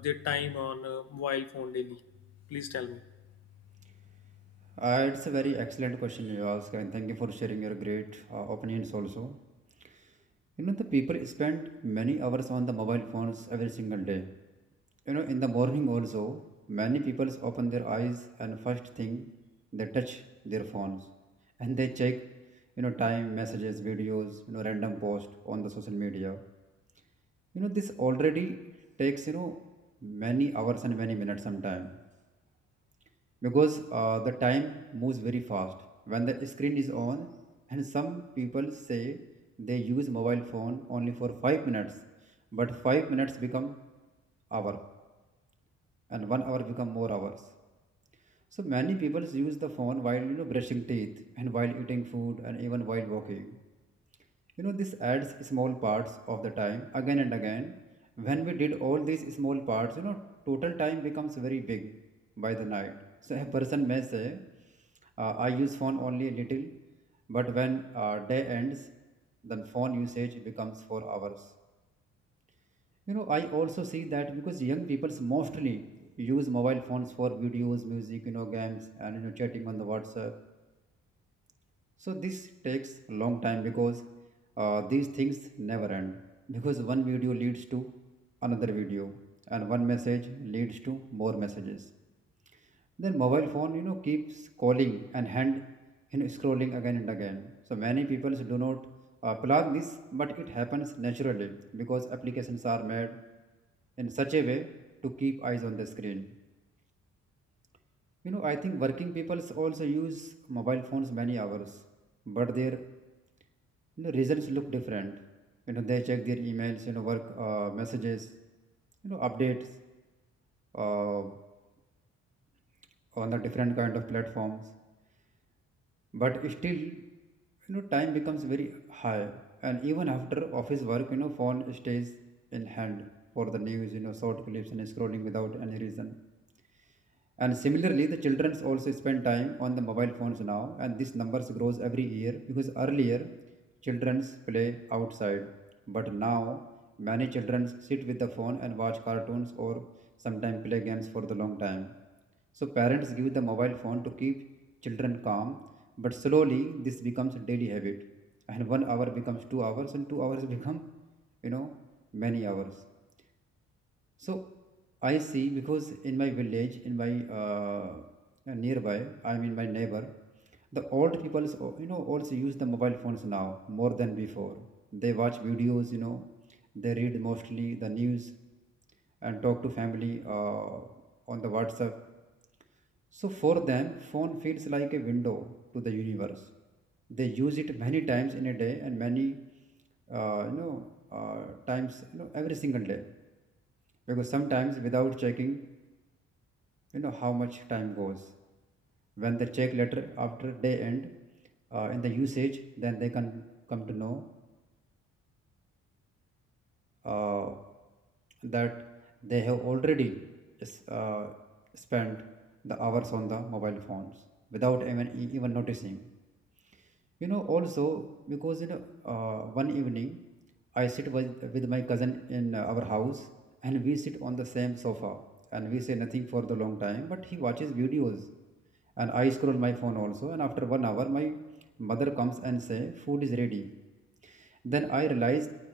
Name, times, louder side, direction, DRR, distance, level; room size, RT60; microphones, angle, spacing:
voice 1, 0.0-2.0 2.5-3.0, left 8 dB, 55° left, 13 dB, 0.7 m, -33 dB
voice 2, 4.8-9.4 10.6-14.3 15.1-16.4 16.7-19.3 19.7-21.0 21.6-22.2 22.8-26.4 27.5-28.6 29.0-29.5 30.0-32.0 33.4-35.7 36.1-37.3 37.7-39.2 39.6-41.9 42.5-43.8 44.5-44.8 46.1-47.4 48.6-51.1 51.4-53.5 54.6-57.7 58.2-60.2 60.5-61.9 62.4-62.9 63.2-64.4 65.2-66.7 67.3-68.8 69.4-71.3 73.1-75.9 76.2-80.3 82.0-84.0 84.6-86.2 86.5-87.9 88.4-89.2 89.5-91.8 93.0-95.6 96.1-98.8 99.2-103.2 104.0-104.7 105.0-106.3 108.2-111.7 112.3-112.8 114.0-115.1 115.7-118.3 119.0-119.6 120.7-121.3 123.1-124.6 126.1-127.0 127.7-132.1 132.5-133.1 133.3-136.2 137.4-143.3 143.8-145.5 145.9-146.6 147.0-149.8 150.2-151.9 152.6-154.4 154.8-155.6 156.0-157.9 158.5-160.8 161.4-161.7 162.1-162.7 164.2-164.4 165.0-168.0 168.5-170.1 170.7-174.6 174.9-176.2 176.7-178.3 179.2-180.9 181.3-181.9 183.1-186.4 187.1-189.4 190.1-190.9 191.1-193.0 194.1-195.6 196.9-198.2 199.2-201.1 201.7-203.4 203.7-204.2 207.0-207.6 208.4-208.8 209.2-210.2 210.6-211.3 211.7-212.2 212.6-214.1 214.5-216.1 217.2-220.2 220.7-223.3 223.6-225.2 225.5-228.2 229.0-231.4 231.8-233.7 234.2-235.5, right 4 dB, 25° right, 6 dB, 1.2 m, -31 dB
24.0 x 9.0 x 3.0 m, 1.2 s
cardioid pair, 90°, 30 cm